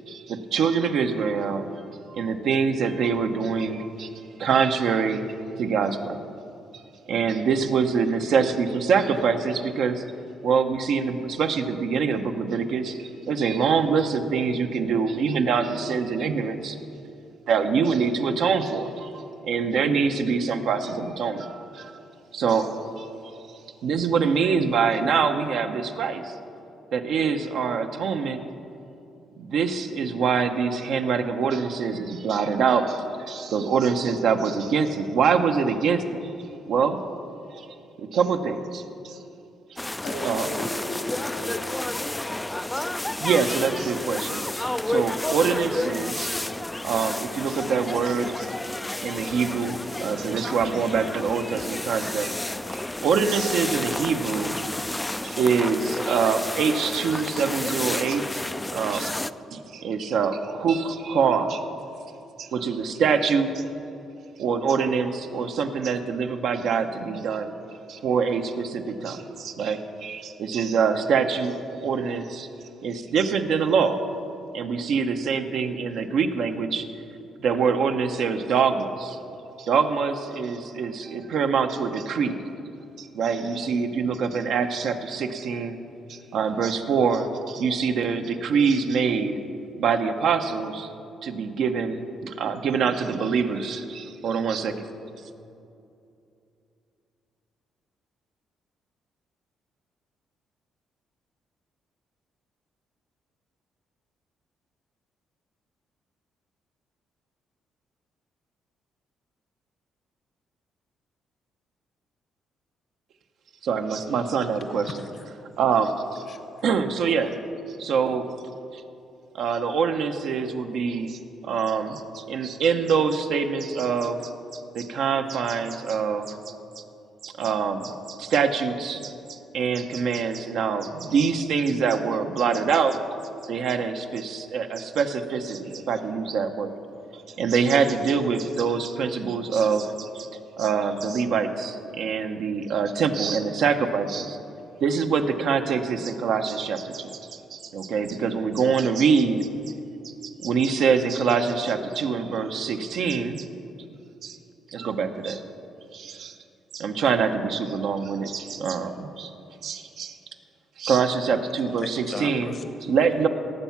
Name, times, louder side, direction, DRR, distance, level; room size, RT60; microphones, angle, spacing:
voice 1, 0.1-1.7 2.1-4.1 4.4-5.2 5.6-6.2 7.1-10.0 10.4-16.8 17.5-19.1 19.4-21.9 22.3-23.5 23.8-26.2 26.9-28.4 29.4-36.3 36.7-37.0 38.0-39.2 40.2-40.5 42.8-42.9 43.2-46.3 46.8-48.5 49.0-52.3 53.0-54.6 55.2-58.4 58.7-59.1 59.5-61.6 62.4-63.6 64.4-67.5 67.9-71.5 71.8-72.5 72.8-74.0 74.5-76.8 77.4-79.2 79.6-82.4 83.0-85.8 86.1-89.3 89.8-90.9 91.2-94.9 113.6-114.9 115.6-116.2 116.6-117.4 117.8-118.2 119.3-126.4 127.2-133.0 133.4-136.8 137.4-140.3 140.6-144.4 144.8-147.1 147.5-149.5 150.0-153.5 154.2-154.4 154.7-155.4 155.9-156.3 156.7-159.3 159.6-160.2 160.8-162.5 162.9-163.3, right 5 dB, 70° right, 6 dB, 0.9 m, -25 dB
sound 1, 39.8-59.3, left 1 dB, 10° left, 0.3 m, -31 dB
voice 2, 40.0-42.7, left 1 dB, 90° left, 2 dB, 2.4 m, -36 dB
voice 3, 114.7-115.2 116.3-116.8 161.4-161.5 161.8-162.9, left 4 dB, 45° left, 9 dB, 0.9 m, -39 dB
17.5 x 7.3 x 5.9 m, 2.7 s
cardioid pair, 90°, 0 cm